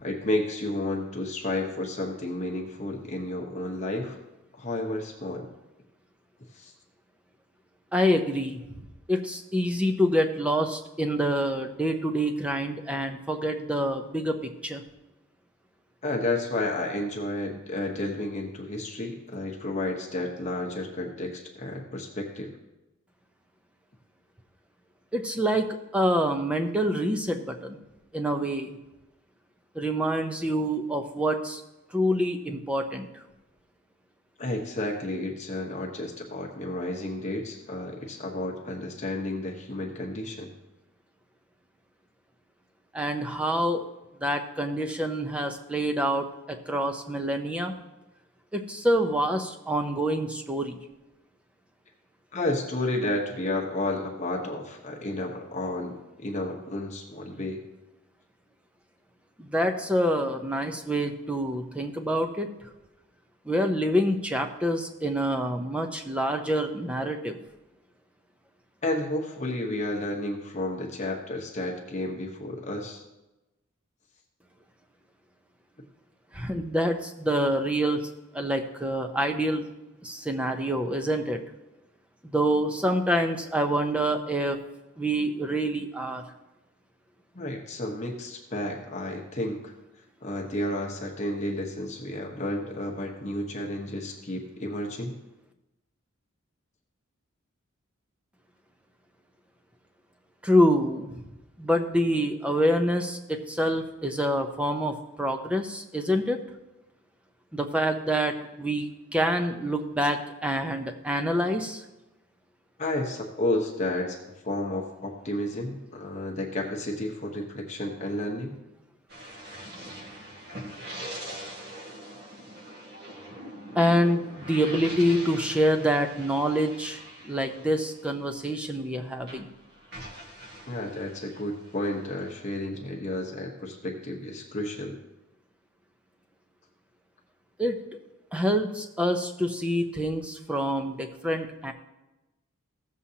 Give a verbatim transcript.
It makes you want to strive for something meaningful in your own life, however small. I agree. It's easy to get lost in the day to day grind and forget the bigger picture. Uh, that's why I enjoy uh, delving into history. Uh, it provides that larger context and perspective. It's like a mental reset button in a way, reminds you of what's truly important. Exactly, it's uh, not just about memorizing dates, uh, it's about understanding the human condition. And how that condition has played out across millennia. It's a vast ongoing story. A story that we are all a part of uh, in our own in our own small way. That's a nice way to think about it. We are living chapters in a much larger narrative. And hopefully we are learning from the chapters that came before us. That's the real, uh, like, uh, ideal scenario, isn't it? Though sometimes I wonder if we really are. Right, it's a mixed bag, I think. Uh, there are certainly lessons we have learned, uh, but new challenges keep emerging. True, but the awareness itself is a form of progress, isn't it? The fact that we can look back and analyze. I suppose that's a form of optimism, uh, the capacity for reflection and learning. And the ability to share that knowledge like this conversation we are having. Yeah, that's a good point. Uh, sharing ideas and perspective is crucial. It helps us to see things from different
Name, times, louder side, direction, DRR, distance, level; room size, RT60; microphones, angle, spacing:
voice 1, 0.0-4.2 4.5-5.5 6.5-6.7 16.0-22.5 34.4-40.5 52.3-57.6 68.8-73.0 87.3-89.7 90.2-95.2 112.8-114.2 114.4-118.6 130.7-135.0, left 1 dB, 35° left, 0 dB, 1.0 m, -31 dB
voice 2, 7.9-8.6 9.1-14.4 14.6-14.8 25.1-25.7 25.9-27.8 28.1-28.8 29.7-31.6 31.9-33.1 42.9-43.8 44.2-47.7 48.5-50.8 59.4-62.5 63.5-67.4 76.3-79.7 80.0-81.4 82.2-84.6 85.0-86.2 100.4-101.2 101.6-106.4 107.5-111.8 123.7-129.5 137.6-137.8 138.3-141.7, equal, 5° right, 5 dB, 0.6 m, -26 dB
sound 1, 119.1-128.9 129.2-133.1, equal, 50° right, 1.7 m, -43 dB
15.5 x 7.3 x 2.8 m, 1.0 s
head